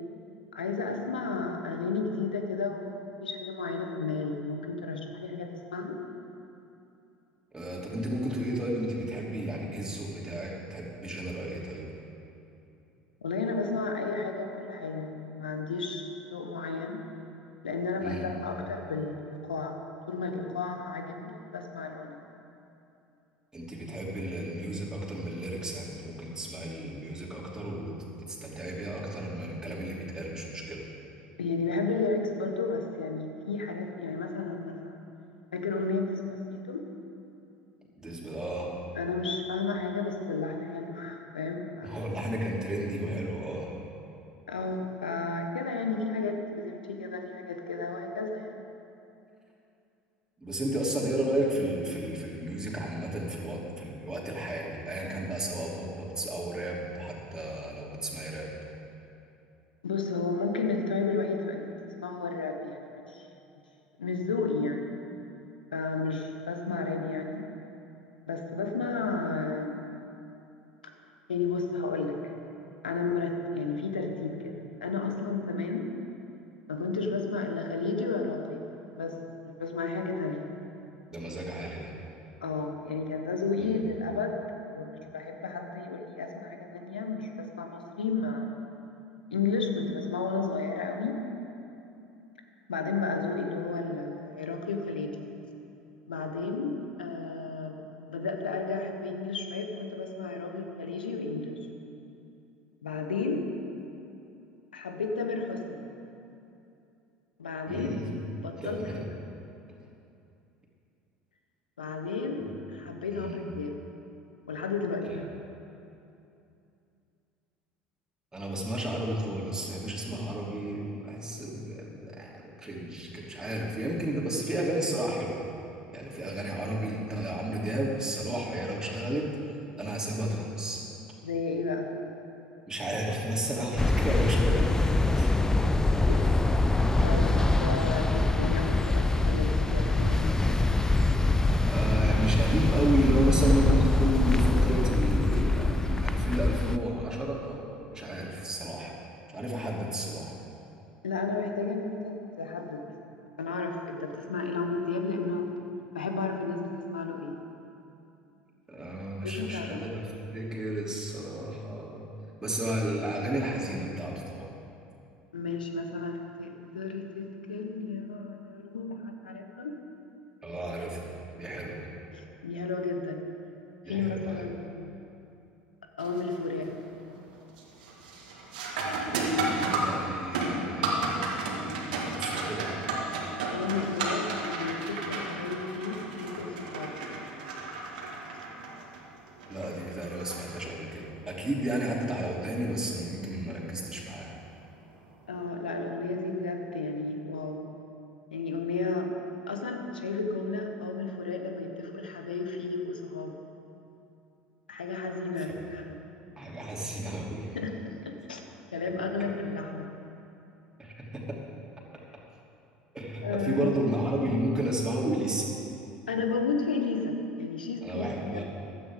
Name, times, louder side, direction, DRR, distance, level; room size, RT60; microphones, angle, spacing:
voice 1, 0.5-6.0 13.2-17.0 17.6-19.8 20.1-22.2 31.4-35.0 35.5-36.8 38.9-42.0 44.5-48.5 59.8-61.7 62.0-63.3 64.0-64.9 65.7-67.5 68.3-69.8 71.3-72.3 72.8-75.9 76.7-78.6 78.9-80.5 81.9-82.0 82.4-88.5 89.3-91.2 92.7-95.3 96.1-101.7 102.8-103.5 104.7-105.8 107.4-108.1 108.4-108.9 111.8-113.8 114.5-115.3 131.2-131.9 134.1-134.2 136.1-136.3 137.0-137.2 137.6-140.6 151.0-152.8 153.4-155.5 155.9-157.3 159.2-159.8 165.3-169.8 172.1-173.3 173.9-174.9 176.0-176.7 183.5-186.9 195.3-197.7 198.3-199.1 199.5-203.4 204.7-206.0 207.5-208.4 208.7-209.9 213.2-213.7 216.1-218.4, left 4 dB, 80° left, 5 dB, 1.0 m, -32 dB
voice 2, 7.5-11.9 18.0-18.3 23.5-28.0 28.3-30.9 38.0-38.7 41.8-43.7 50.4-58.5 81.1-81.9 83.6-83.8 107.7-108.1 108.6-109.0 112.4-112.5 113.1-113.4 115.0-115.2 118.3-125.4 125.9-129.3 129.8-130.8 132.7-134.7 135.1-135.3 137.0-137.2 141.6-148.9 149.3-150.3 158.7-160.0 160.3-162.0 162.4-164.5 170.4-171.9 173.8-174.5 179.1-182.8 189.5-194.3 205.6-205.7 206.4-207.6 210.8-211.4 212.9-215.5 217.8-218.4, right 1 dB, 15° right, -4 dB, 3.2 m, -32 dB
sound 1, 133.8-146.8, left 2 dB, 10° left, 0.5 m, -24 dB
sound 2, 176.0-176.4 176.8-177.2 177.6-191.1 193.6-193.7 194.5-194.8, right 2 dB, 70° right, 1.7 m, -33 dB
15.5 x 12.5 x 3.7 m, 2.7 s
figure-of-eight pair, 65°, 5 cm